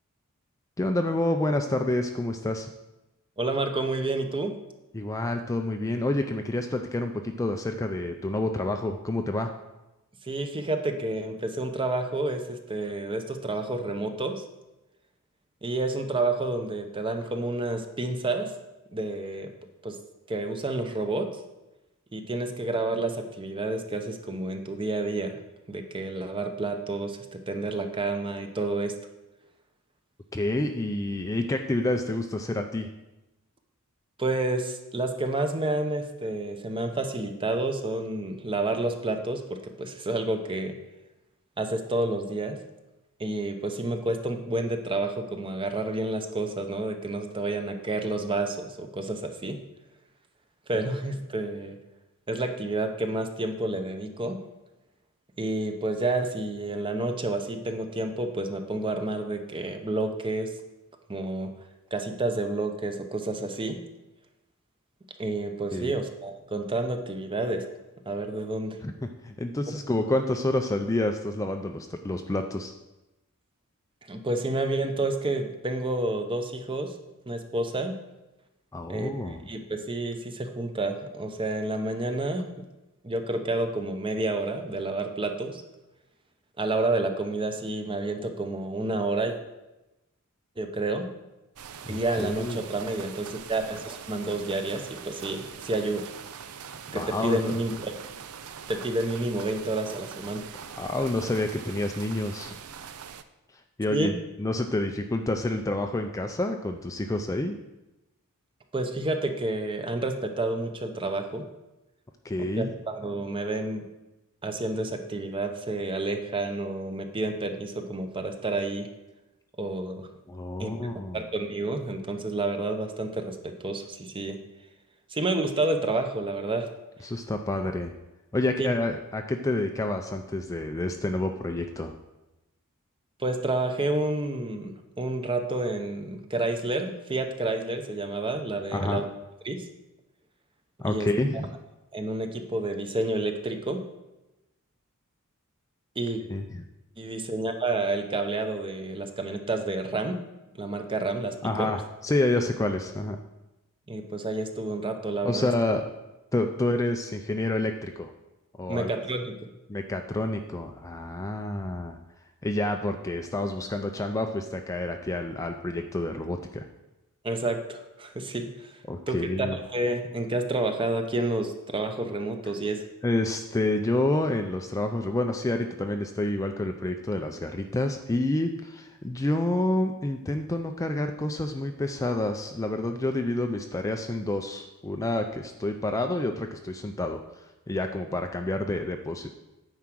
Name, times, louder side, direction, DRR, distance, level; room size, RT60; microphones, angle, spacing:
voice 1, 0.8-2.7 4.9-9.5 30.3-32.9 65.7-66.0 68.8-72.7 78.7-79.4 91.9-92.6 96.9-97.6 100.7-102.6 103.5-107.6 112.2-112.7 120.3-121.2 127.0-127.9 128.3-131.9 138.7-139.0 140.8-141.5 146.3-146.6 151.4-153.2 155.2-155.9 156.3-158.1 158.6-158.9 159.7-162.0 162.4-166.7 168.9-169.6 173.0-189.3, left 1 dB, 15° left, 5 dB, 0.4 m, -28 dB
voice 2, 3.4-4.5 10.2-14.4 15.6-18.5 18.9-19.5 19.8-20.0 20.3-21.2 22.1-25.4 25.7-28.9 34.2-39.4 39.8-40.7 41.6-42.6 43.2-49.6 50.7-51.8 52.3-54.4 55.4-60.5 61.1-61.5 61.9-63.8 65.2-67.6 68.1-68.8 69.7-69.8 74.1-77.0 77.3-77.9 78.9-82.6 83.0-85.6 86.6-89.4 90.6-91.1 91.9-96.1 96.9-97.7 98.7-100.4 103.9-104.1 108.7-111.4 112.6-113.8 114.4-118.9 119.6-120.1 120.6-120.7 121.1-124.4 125.1-126.7 128.6-128.7 133.2-139.0 139.4-139.7 140.9-141.1 141.9-143.8 146.0-146.2 147.0-150.1 150.6-151.7 153.9-155.5 158.7-159.3 167.2-168.8 169.1-172.8, right 2 dB, 25° right, 6 dB, 0.8 m, -29 dB
sound 1, 91.6-103.2, right 7 dB, 75° right, 0.5 m, -43 dB
9.2 x 4.9 x 6.1 m, 1.0 s
head